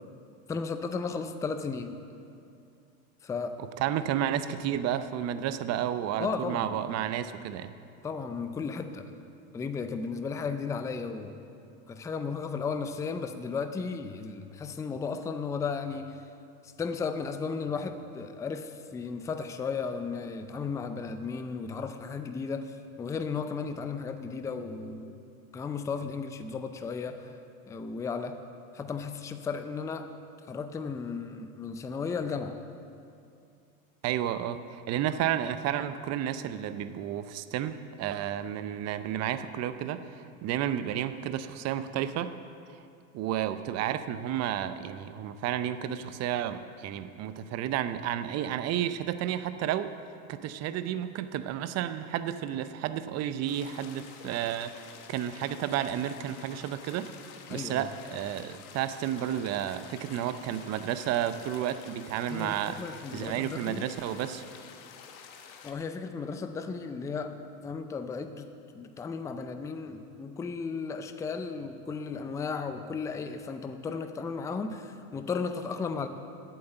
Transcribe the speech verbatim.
فانا مشتت ان انا اخلص الثلاث سنين. ف وبتعمل كمان مع ناس كتير بقى في المدرسة بقى وعلى اه طول مع طبعا. مع ناس وكده يعني. طبعا من كل حته. ودي ب- كانت بالنسبه لي حاجه جديده عليا، وكانت حاجه مرهقه في الاول نفسيا، بس دلوقتي ال- حاسس ان الموضوع اصلا ان هو ده يعني ستيم سبب من اسباب ان الواحد عرف ينفتح شويه، او انه يتعامل مع البني ادمين ويتعرف على حاجات جديده، وغير ان هو كمان يتعلم حاجات جديده، وكمان مستواه في الانجليش يتظبط شويه ويعلى. حتى ما حسيتش بفرق ان انا اتحركت من من ثانويه لجامعه. ايوه اه، لان انا فعلا انا فعلا كل الناس اللي بيبقوا في ستيم آه من من اللي معايا في الكليه وكده، دايما بيبقى ليهم كده شخصيه مختلفه، و- وبتبقى عارف ان هم يعني هم فعلا ليهم كده شخصيه يعني متفرده عن عن اي عن اي شهاده تانية، حتى لو كانت الشهاده دي ممكن تبقى مثلا حد في ال- في حد في اي جي، حد في آه كان حاجه تبع الامريكان حاجه شبه كده. بس لا، ايوه. آه بتاع ستيم برضه بيبقى فكره ان هو كان في مدرسه طول الوقت بيتعامل هي مع الفكره في زمايله في الداخلي. المدرسه وبس. اه هي فكرة المدرسة الداخلي اللي هي فاهم انت بقيت بت- بتتعامل مع بني ادمين من كل الاشكال وكل الانواع وكل اي، فانت مضطر انك تتعامل معاهم، مضطر انك تتأقلم مع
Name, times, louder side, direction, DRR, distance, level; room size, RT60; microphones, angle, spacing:
voice 1, 0.5-2.0 3.2-3.6 6.2-6.8 8.0-9.1 9.5-11.4 11.9-16.2 16.8-25.2 25.5-27.4 27.7-28.4 28.7-30.1 30.5-32.6 57.5-57.9 62.3-63.9 65.6-68.5 68.8-76.1, left 5 dB, 10° left, 8 dB, 0.4 m, -35 dB
voice 2, 3.6-7.7 34.0-42.3 43.1-49.9 50.3-54.7 55.1-57.1 57.5-62.8 63.1-64.4, right 11 dB, 40° right, 12 dB, 0.6 m, -31 dB
sound 1, 53.5-65.7, left 7 dB, 75° left, 1.2 m, -49 dB
8.7 x 7.8 x 7.9 m, 2.5 s
supercardioid pair, 105°, 42 cm